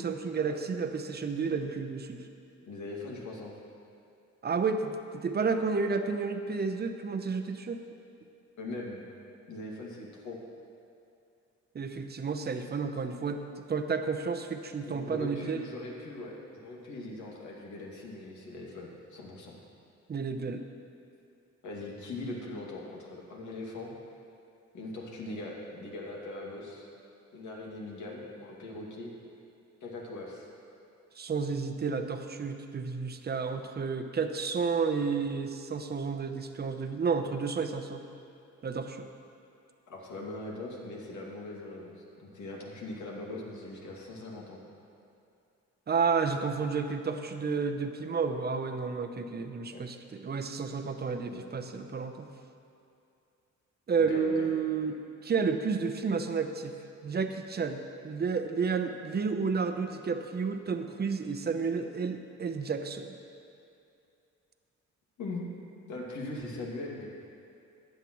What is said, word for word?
Samsung Galaxy, la PlayStation deux et la DualBox Dessus. Les iPhones, je pense. Hein. Ah ouais, t'étais pas là quand il y a eu la pénurie de P S deux, tout le monde s'est jeté dessus? euh, Même, les iPhones, c'est trop. Et effectivement, c'est iPhone, encore une fois, quand ta confiance fait que tu ne tombes pas dans les pieds. J'aurais pu, ouais, j'aurais pu hésiter entre la Galaxy, mais c'est l'iPhone, cent pour cent. Mais elle est belle. Vas-y, qui vit le plus longtemps entre un éléphant, une tortue des Galápagos, une araignée migale, un perroquet, cacatoès. Sans hésiter, la tortue qui peut vivre jusqu'à entre quatre cents et cinq cents ans d'expérience de vie. Non, entre deux cents et cinq cents. La tortue. Alors, c'est la bonne réponse, mais c'est la mauvaise réponse. Donc, c'est la tortue des Galápagos, mais c'est jusqu'à cent cinquante ans. Ah, j'ai confondu avec les tortues de, de Pima. Ou... Ah, ouais, non, non, ok, ok, je me suis précipité. Ouais, c'est cent cinquante ans, elles ne vivent pas, c'est pas longtemps. Euh, qui a le plus de films à son actif? Jackie Chan, Leonardo DiCaprio, Tom Cruise et Samuel L. L. Jackson. Mmh. Dans le plus vieux, c'est Samuel.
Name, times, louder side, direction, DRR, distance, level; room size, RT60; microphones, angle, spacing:
voice 1, 0.0-2.3 4.4-7.8 11.7-15.6 20.1-20.6 31.2-38.0 38.6-39.1 45.9-52.3 53.9-56.8 57.0-63.2, right 5 dB, 35° right, 7 dB, 0.8 m, -31 dB
voice 2, 2.6-3.5 8.6-9.0 9.5-10.4 14.8-19.5 21.6-23.9 24.7-26.9 27.3-29.1 29.8-30.5 39.9-44.6 49.7-49.8 51.3-51.4 54.1-54.5 65.2-65.5 65.9-67.1, left 2 dB, 75° left, -3 dB, 2.3 m, -41 dB
15.0 x 10.5 x 3.1 m, 2.6 s
cardioid pair, 90°, 30 cm